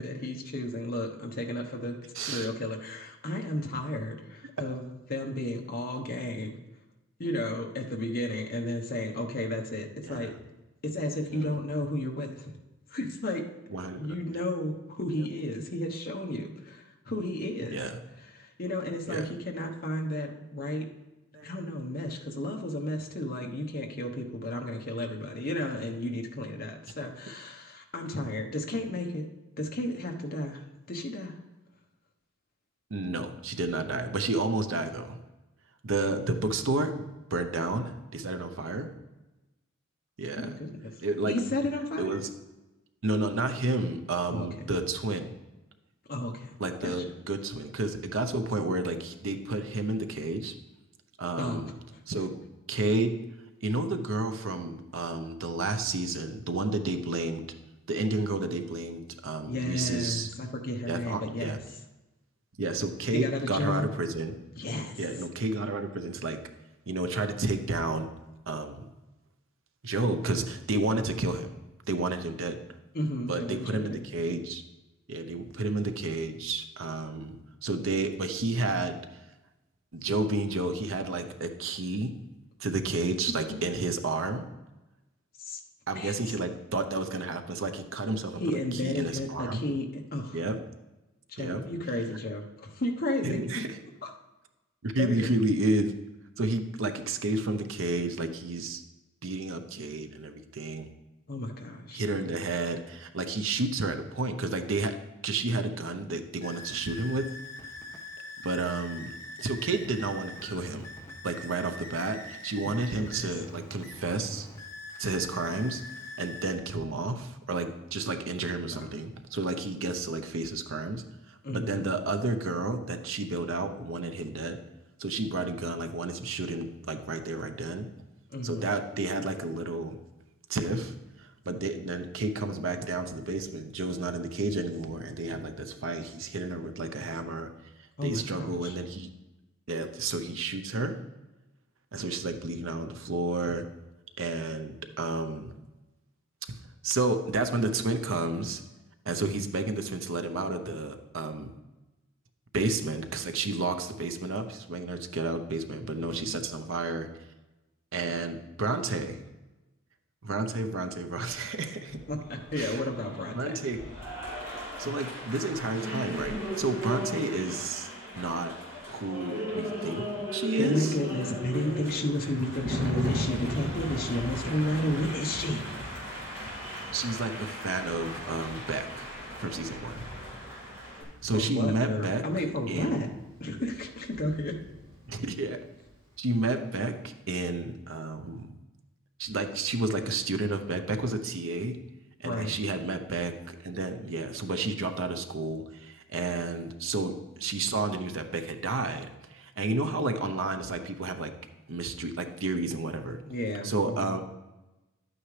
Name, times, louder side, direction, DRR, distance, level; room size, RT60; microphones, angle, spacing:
voice 1, 0.0-1.9 2.2-6.5 7.2-10.3 10.8-12.3 12.9-13.5 14.0-17.8 18.3-20.9 21.4-29.3 29.6-30.6 30.9-31.3 40.3-40.7 41.2-42.2 44.3-44.5 46.1-46.5 46.8-47.1 51.4-51.6 59.5-61.5 63.1-63.9 64.6-65.0 72.9-74.1 85.4-85.6 85.9-86.1 88.4-90.4 91.3-93.4 94.0-94.1 95.0-95.3 101.3-102.0 112.6-113.3 118.7-118.9 121.4-121.8 128.3-128.7 138.0-138.7 156.2-156.4 162.1-163.6 170.6-175.9 181.3-183.1 183.4-184.5 192.2-192.5 203.3-204.2, left 1 dB, 45° left, 1 dB, 1.0 m, -33 dB
voice 2, 2.1-2.5 10.0-10.3 11.3-11.5 13.7-14.1 17.6-18.0 19.1-19.3 21.3-21.5 32.9-35.2 35.8-38.9 40.2-40.5 41.0-41.4 42.0-42.3 43.0-45.3 46.6-50.5 51.2-51.7 52.1-52.3 52.7-53.1 53.6-57.4 57.9-60.3 60.9-61.6 62.6-64.3 65.0-66.4 66.9-68.1 68.5-68.9 69.8-71.5 71.9-72.6 73.3-74.6 75.1-79.0 79.9-82.1 82.6-84.5 85.9-89.6 90.3-90.6 91.4-91.6 93.2-93.7 94.8-95.9 96.4-98.8 99.2-100.9 101.9-105.0 105.2-107.3 108.4-110.9 111.2-114.5 115.0-115.8 116.2-121.0 121.5-124.6 125.0-127.9 128.4-130.0 130.5-130.9 131.2-137.5 138.0-139.1 139.7-141.0 141.9-143.6 144.2-145.5 146.8-148.6 149.1-151.5 152.5-157.1 157.9-159.2 160.2-162.0 162.6-162.9 163.3-163.8 164.8-167.9 168.1-168.5 168.9-170.1 170.3-171.0 174.4-174.6 176.9-179.1 179.4-180.0 181.2-182.2 182.7-183.0 185.1-185.6 186.2-188.6 189.2-191.8 192.2-201.3 201.7-203.2 203.6-204.2, right 2 dB, 75° right, 9 dB, 0.8 m, -31 dB
sound 1, 106.4-116.5, left 2 dB, 15° left, 1.1 m, -43 dB
Applause, 161.3-181.0, equal, 15° right, 2.9 m, -38 dB
Thunder, 170.8-185.3 185.6-185.9, equal, 40° right, 2.7 m, -39 dB
11.0 x 8.9 x 3.3 m, 1.0 s
head